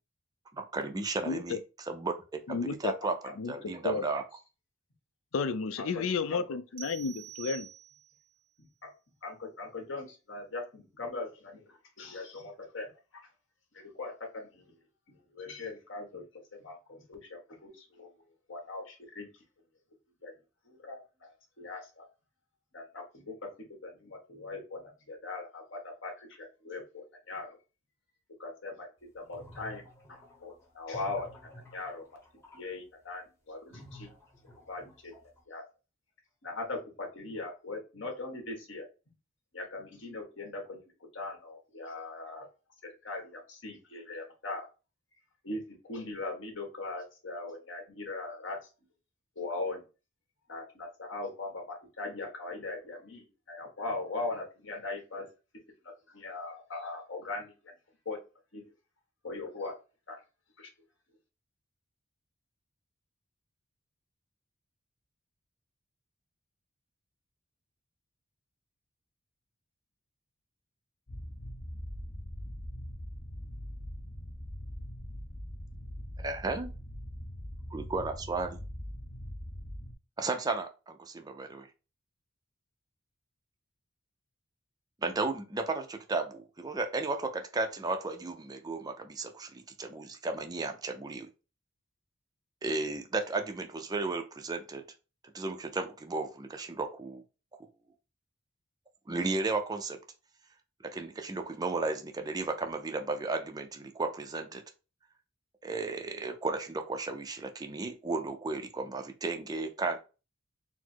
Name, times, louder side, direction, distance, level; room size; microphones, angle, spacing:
voice 1, 0.5-1.6 1.9-3.1 3.5-4.2 76.2-76.7 77.7-78.6 80.2-81.7 85.0-91.3 92.6-94.8 95.3-97.2 99.1-100.0 100.8-104.6 105.6-110.0, right 3 dB, 20° right, 0.4 m, -34 dB
voice 2, 1.3-1.6 2.5-3.0 3.4-4.1 5.3-7.7, left 5 dB, 80° left, 0.4 m, -32 dB
voice 3, 3.0-3.3 5.8-6.4 8.6-8.9 9.2-13.2 13.7-14.8 15.1-16.3 16.6-18.2 18.5-19.3 20.2-20.3 20.6-22.1 22.7-23.5 23.8-27.6 28.4-31.3 31.7-32.0 32.5-34.1 34.6-35.1 35.5-35.6 36.4-38.9 39.5-40.8 41.1-42.5 43.0-44.7 45.4-48.7 49.3-49.8 50.5-55.2 56.1-57.5 58.0-58.2 58.5-58.6 59.2-59.7 60.1-60.2 60.6-60.7, left 3 dB, 65° left, 1.5 m, -40 dB
sound 1, 6.8-8.3, right 11 dB, 75° right, 0.5 m, -46 dB
sound 2, 29.1-32.6 33.7-35.4, equal, 15° left, 0.9 m, -52 dB
sound 3, 71.1-79.9, equal, 45° left, 0.9 m, -42 dB
4.3 x 2.0 x 4.4 m
head